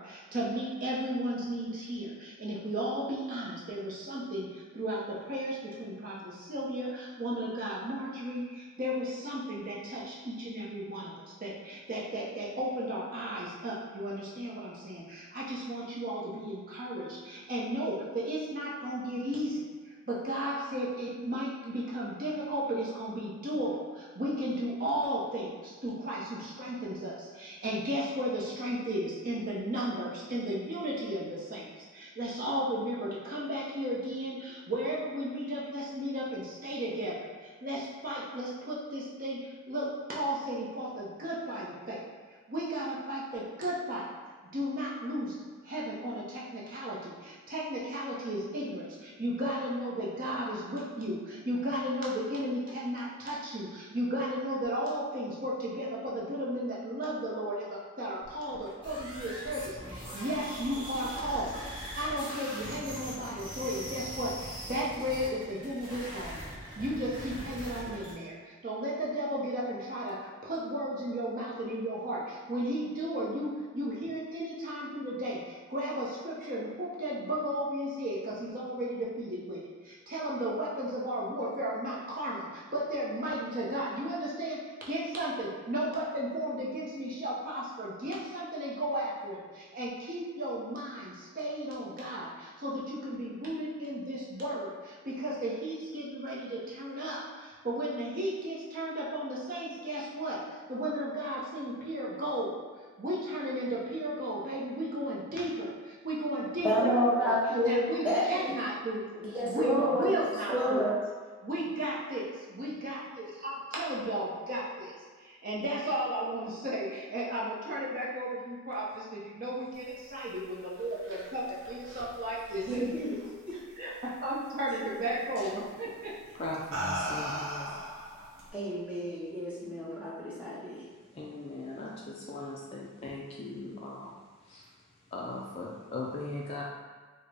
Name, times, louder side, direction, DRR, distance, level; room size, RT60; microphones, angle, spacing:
voice 1, 0.0-19.6 20.1-31.7 31.9-42.0 42.5-44.1 44.5-45.3 45.6-66.4 66.8-102.6 103.0-107.3 107.6-109.0 109.4-110.8 111.4-112.2 112.5-114.9 115.2-119.8 120.1-122.9 123.8-126.1, equal, 40° right, -5 dB, 0.7 m, -34 dB
sound 1, 58.2-68.1, equal, 25° right, 1.0 m, -41 dB
voice 2, 106.6-108.6 109.3-110.1 110.5-111.0 122.6-123.2 123.5-123.6 128.5-130.8, equal, 5° right, -8 dB, 0.7 m, -29 dB
sound 2, 120.6-123.5 123.9-124.3 125.5-125.7 126.4-128.5, equal, 75° right, 0.8 m, -37 dB
voice 3, 126.4-127.8 131.1-134.7 135.1-136.6, left 2 dB, 30° left, -3 dB, 0.3 m, -39 dB
3.6 x 2.1 x 3.2 m, 1.5 s
head